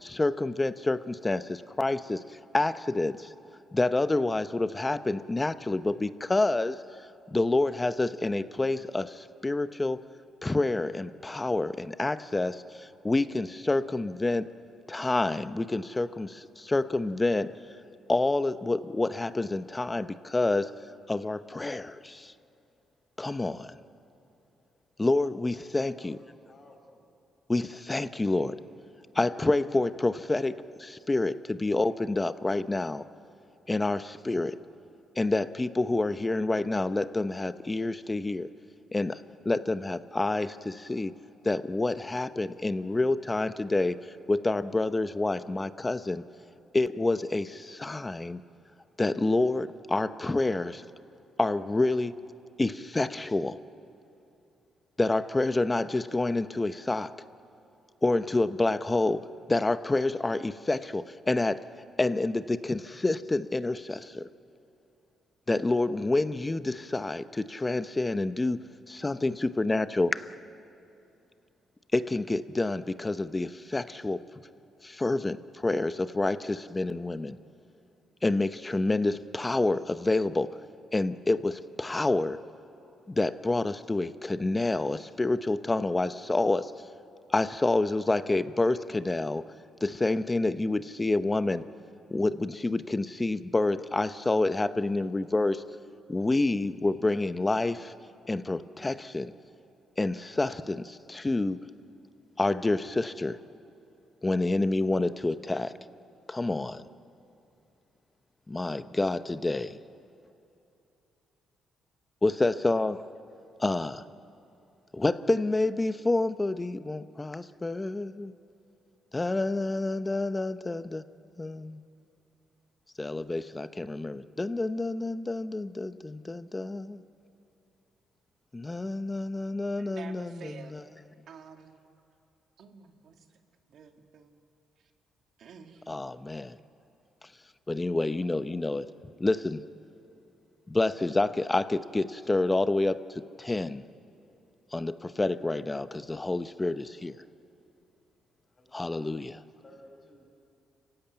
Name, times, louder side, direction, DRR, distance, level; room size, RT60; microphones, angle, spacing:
voice 1, 0.0-2.2 2.5-3.3 3.7-6.8 7.3-10.0 10.4-14.5 14.9-17.5 18.1-20.7 21.1-22.3 23.2-23.7 25.0-26.2 27.5-28.6 29.1-33.0 33.7-34.6 35.2-38.5 38.9-41.1 41.4-44.0 44.3-46.2 46.7-48.4 49.0-50.8 51.4-52.2 52.6-53.6 55.0-57.1 58.0-61.6 62.0-64.3 65.5-68.6 68.9-70.3 71.9-74.2 74.8-77.4 78.2-80.6 80.9-82.4 83.1-86.7 87.3-89.4 89.8-91.7 92.1-95.6 96.1-97.9 98.3-99.3 100.0-101.6 102.4-103.4 104.2-105.7 106.3-106.8 108.5-109.8 112.2-113.0 113.6-114.0 114.9-118.3 119.1-121.0 121.4-121.8 123.0-127.0 128.5-130.8 135.9-136.6 137.7-138.9 139.2-139.6 140.7-143.8 144.7-147.2 148.7-149.4, left 2 dB, 20° left, 12 dB, 0.8 m, -28 dB
voice 2, 26.0-27.0 148.5-149.2 149.6-150.3, left 1 dB, 35° left, 2 dB, 4.7 m, -56 dB
voice 3, 129.8-130.8 131.3-131.8 132.6-133.3 133.7-134.3 135.4-135.8, right 6 dB, 65° right, 5 dB, 2.0 m, -49 dB
29.5 x 16.0 x 9.3 m, 2.7 s
cardioid pair, 90°, 0 cm